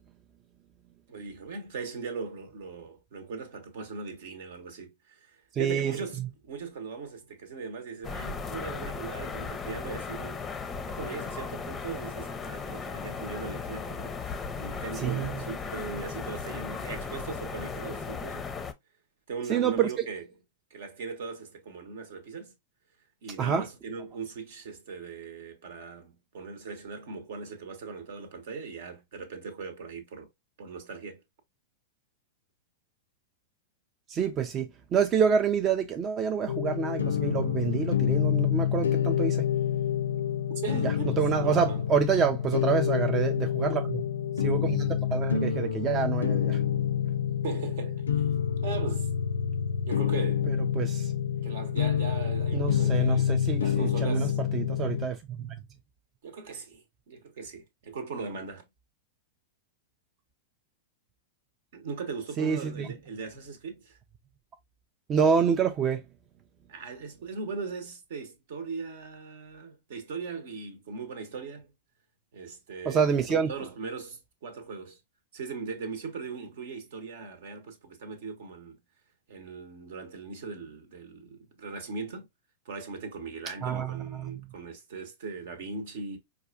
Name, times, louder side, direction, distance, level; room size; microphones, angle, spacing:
voice 1, 1.1-10.5 10.8-14.1 14.6-18.5 19.3-20.2 20.7-22.5 23.2-30.3 30.6-31.2 40.6-41.8 47.4-48.3 48.6-49.1 49.9-50.5 51.4-53.3 53.6-54.4 56.2-58.7 61.7-64.0 66.7-71.7 72.3-75.0 75.3-78.8 79.3-82.3 82.6-86.2, right 5 dB, 65° right, 1.0 m, -39 dB
voice 2, 5.6-5.9 15.0-15.3 19.5-19.9 23.4-23.7 34.1-39.5 40.8-44.0 44.4-46.6 50.8-51.1 52.5-55.6 62.4-62.9 65.1-66.0 72.9-73.5 83.6-84.4, right 7 dB, 30° right, 0.4 m, -27 dB
sound 1, 8.0-18.7, left 5 dB, 20° left, 0.5 m, -36 dB
sound 2, 36.5-55.1, left 9 dB, 85° left, 0.4 m, -27 dB
4.5 x 2.4 x 2.4 m
hypercardioid pair, 105°, 0 cm